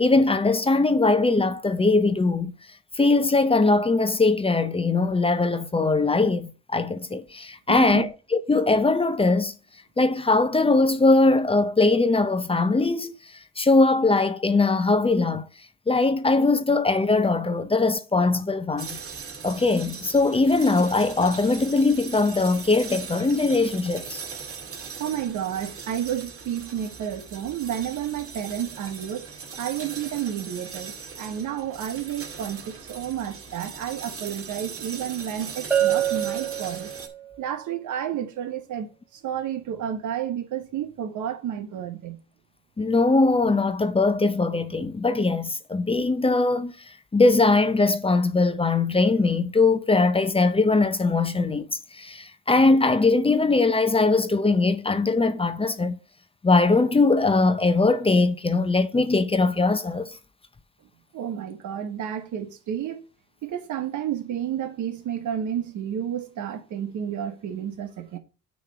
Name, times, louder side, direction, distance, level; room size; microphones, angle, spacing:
voice 1, 0.0-2.5 2.9-9.5 10.0-13.1 13.6-15.5 15.9-19.0 19.4-24.2 42.8-46.7 47.1-51.7 51.9-56.0 56.4-60.2, left 3 dB, 20° left, 0.7 m, -21 dB
voice 2, 7.7-8.1 25.0-29.3 29.6-36.9 37.4-42.2 61.1-63.0 63.4-68.2, right 9 dB, 80° right, 1.3 m, -31 dB
sound 1, 18.8-37.1, right 5 dB, 50° right, 2.0 m, -39 dB
Bell, 35.7-37.3, right 10 dB, 5° right, 1.3 m, -25 dB
9.2 x 3.3 x 5.7 m
cardioid pair, 90°, 30 cm